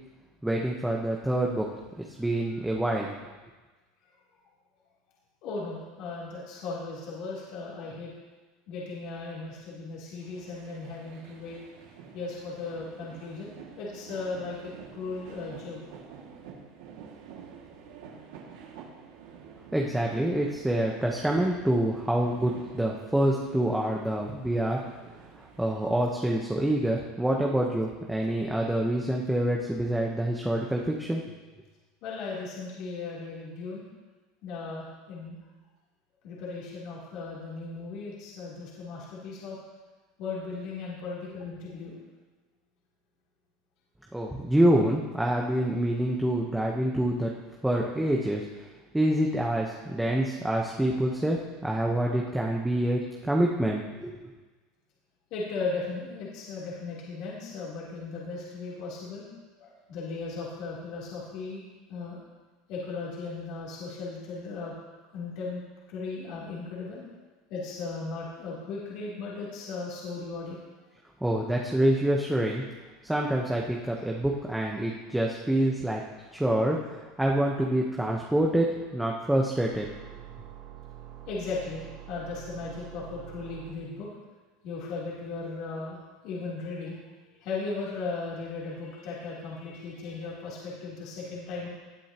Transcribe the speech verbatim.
waiting for the third book. It's been a while. Oh no, uh, that's always the worst. Uh, I hate getting uh, invested in a series and then having to wait years for the conclusion. It's uh, like a cruel uh, joke. Exactly, it's a testament to how good the first two are. The we are uh, all still so eager. What about you? Any other recent favorites besides the historical fiction? Well, I recently uh, read Dune the, in preparation of the, the new movie. It's uh, just a masterpiece of world building and political intrigue. Oh, Dune. I have been meaning to dive into that for ages. Is it as dense as people say? I have heard it can be a commitment. It uh, defin- it's uh, definitely dense, uh, but in the best way possible. The layers of uh, philosophy, uh, ecology, and uh, social ch- uh, contemporary are incredible. It's uh, not a quick read, but it's uh, so rewarding. Oh, that's reassuring. Sometimes I pick up a book and it just feels like chore. I want to be transported, not frustrated. Exactly. Uh, that's the magic of a truly great book. You forget you are uh, even reading. Have you ever uh, reread a book that uh, completely changed your perspective the second time?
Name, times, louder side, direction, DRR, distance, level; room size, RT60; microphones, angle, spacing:
voice 1, 0.4-1.7 2.2-3.1 19.7-24.8 25.4-31.2 44.1-47.3 47.6-48.5 48.9-54.3 71.2-72.7 73.0-76.0 76.3-79.9, right 1 dB, 5° right, -1 dB, 1.1 m, -26 dB
voice 2, 5.4-8.1 8.7-11.6 12.1-15.8 32.0-33.9 34.4-35.4 36.2-39.6 40.2-42.0 55.3-59.3 59.6-61.6 61.9-62.2 62.7-64.7 65.1-65.6 65.9-67.0 67.5-70.6 81.3-84.1 84.6-86.0 86.2-87.0 87.4-91.7, left 3 dB, 55° left, -6 dB, 3.5 m, -37 dB
sound 1, 10.2-26.5, right 6 dB, 80° right, 2.3 m, -49 dB
sound 2, 79.7-83.7, right 11 dB, 60° right, 3.0 m, -46 dB
19.0 x 10.0 x 3.0 m, 1.2 s
supercardioid pair, 135°, 0 cm